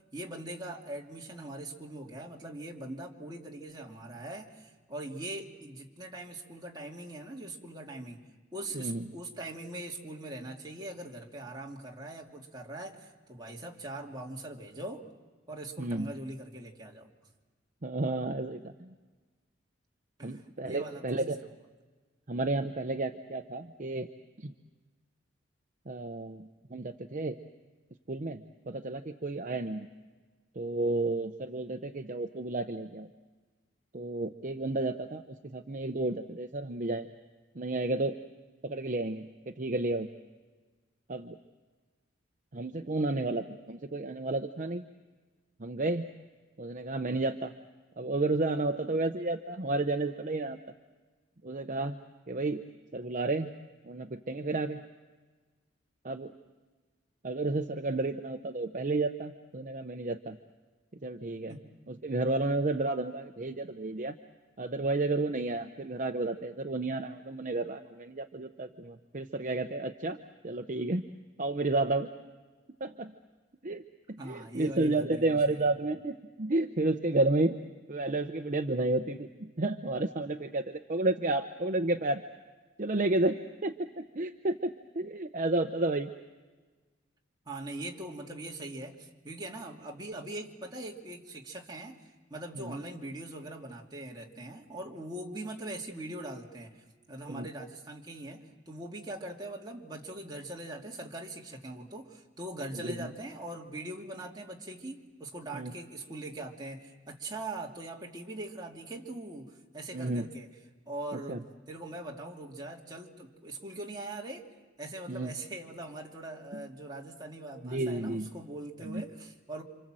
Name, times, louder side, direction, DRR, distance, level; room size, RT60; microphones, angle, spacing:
voice 1, 0.1-8.2 8.5-15.1 15.5-17.1 20.2-21.0 61.5-61.6 74.2-75.6 87.5-96.8 97.1-110.5 110.9-114.4 114.8-119.6, right 1 dB, 20° right, -1 dB, 2.6 m, -42 dB
voice 2, 15.8-16.1 17.8-18.9 20.2-21.4 22.3-24.1 24.4-24.5 25.9-27.3 28.1-29.9 30.5-33.1 33.9-35.2 35.5-37.1 37.5-38.2 38.6-40.1 41.1-41.4 42.5-44.8 45.6-46.1 46.6-47.5 48.0-50.6 51.4-52.0 52.3-52.6 52.9-53.5 53.8-54.8 56.0-56.3 57.2-60.4 61.0-61.6 61.9-64.1 64.6-71.1 71.4-72.1 72.8-73.1 73.6-77.6 77.9-82.2 82.8-86.1 92.6-92.8 97.3-97.5 102.8-103.1 105.5-105.7 109.9-110.3 111.3-111.4 115.1-115.4 116.5-116.6 117.6-118.3 118.8-119.0, right 2 dB, 40° right, 6 dB, 0.8 m, -31 dB
29.0 x 26.5 x 7.7 m, 1.3 s
head